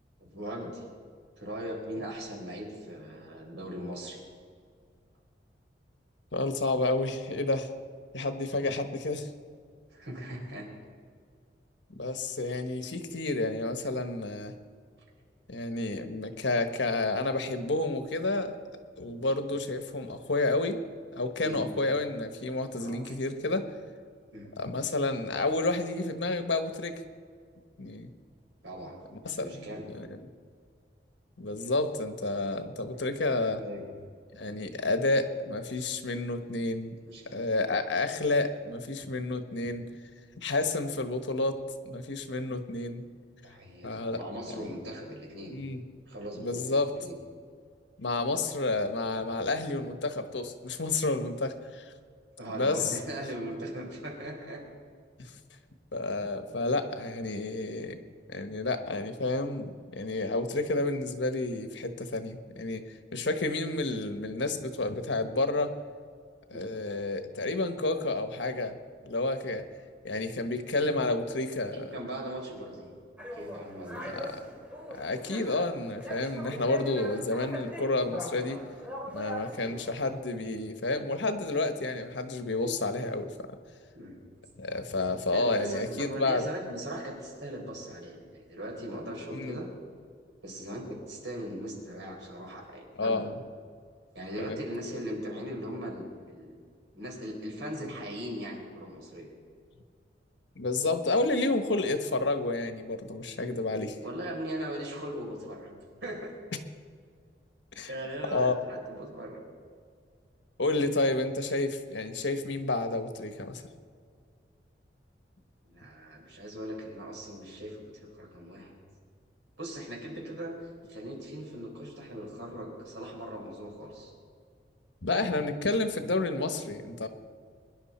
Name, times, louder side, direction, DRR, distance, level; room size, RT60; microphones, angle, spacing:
voice 1, 0.2-0.8 1.4-4.2 9.9-10.7 21.4-21.6 22.7-23.2 24.3-24.5 28.6-29.0 29.3-29.9 31.4-31.5 33.6-33.9 37.1-37.5 43.4-45.6 46.1-47.2 52.4-54.6 63.1-63.2 66.5-66.7 71.7-72.9 73.3-74.5 83.9-84.2 85.3-89.7 90.4-93.3 94.1-96.5 96.9-99.3 104.0-106.3 107.9-109.4 115.7-118.7 119.6-124.1, equal, 90° right, 0 dB, 4.3 m, -39 dB
voice 2, 6.3-7.7 8.1-9.3 12.0-14.5 15.5-18.6 19.0-20.8 21.1-23.7 24.6-27.0 27.8-28.1 29.2-30.2 31.4-33.6 34.3-37.0 37.3-39.9 40.4-41.6 41.8-43.0 43.8-44.2 44.6-44.7 45.5-45.8 46.4-46.9 48.0-51.8 52.5-53.0 55.2-55.3 55.9-58.0 58.3-62.8 63.1-65.7 66.5-68.8 69.0-69.7 70.0-71.9 74.0-74.3 74.9-78.6 79.1-83.6 84.6-86.5 89.3-89.6 93.0-93.3 94.4-94.6 100.5-104.0 107.8-107.9 108.3-108.6 110.6-113.6 125.0-127.1, left 2 dB, 85° left, 7 dB, 1.2 m, -30 dB
sound 1, 73.2-80.2, equal, 10° right, 2.3 m, -41 dB
23.0 x 11.0 x 4.3 m, 2.1 s
head